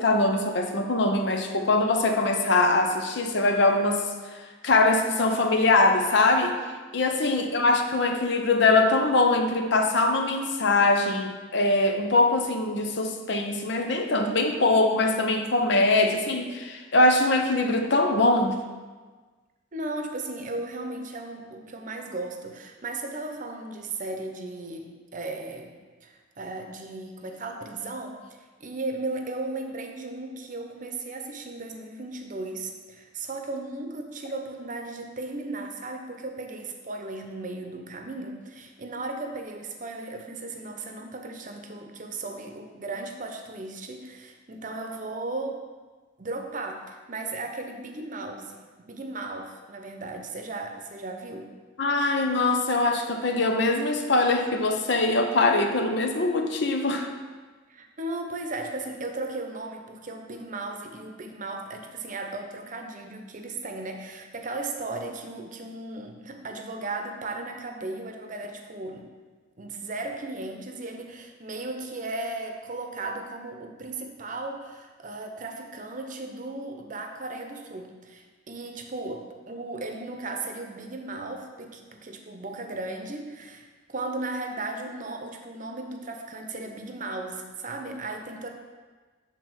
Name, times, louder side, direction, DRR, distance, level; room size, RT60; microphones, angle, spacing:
voice 1, 0.0-6.6 6.9-18.6 51.8-57.1, left 2 dB, 60° left, 4 dB, 0.7 m, -22 dB
voice 2, 7.3-7.8 19.7-25.7 26.0-45.7 46.2-51.5 57.7-69.1 69.6-88.5, right 2 dB, 40° right, 4 dB, 0.8 m, -36 dB
8.2 x 4.0 x 6.3 m, 1.4 s
head